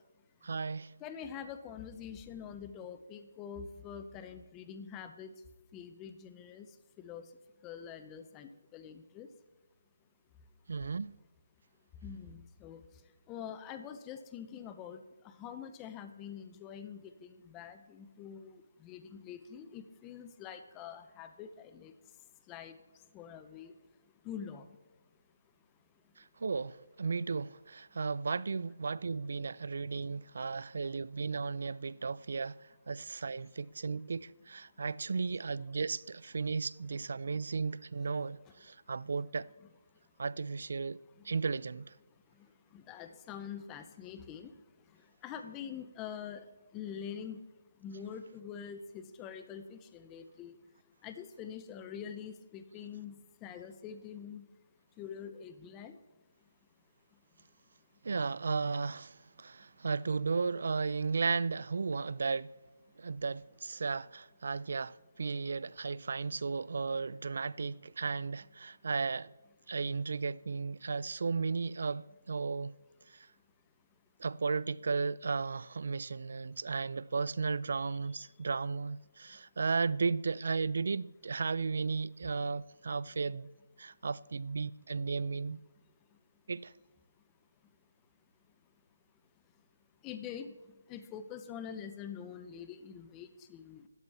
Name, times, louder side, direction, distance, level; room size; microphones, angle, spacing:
voice 1, 0.4-0.9 10.7-11.1 26.4-32.6 32.9-39.5 40.2-41.0 41.3-41.9 58.0-62.5 63.0-69.3 69.7-72.7 74.2-83.5 83.8-85.6 86.5-86.7, right 4 dB, 60° right, 0.4 m, -35 dB
voice 2, 1.0-5.3 5.7-6.7 7.0-7.2 7.6-9.3 12.0-12.8 13.3-15.0 15.4-18.6 18.8-21.9 22.5-22.7 23.1-23.7 24.2-24.7 36.9-37.0 42.7-44.5 45.2-46.4 46.7-47.4 47.8-50.6 51.0-53.1 53.4-54.5 55.0-56.0 90.0-90.5 90.9-93.8, left 8 dB, 10° left, 0.6 m, -45 dB
12.5 x 12.5 x 4.2 m
hypercardioid pair, 170°, 0 cm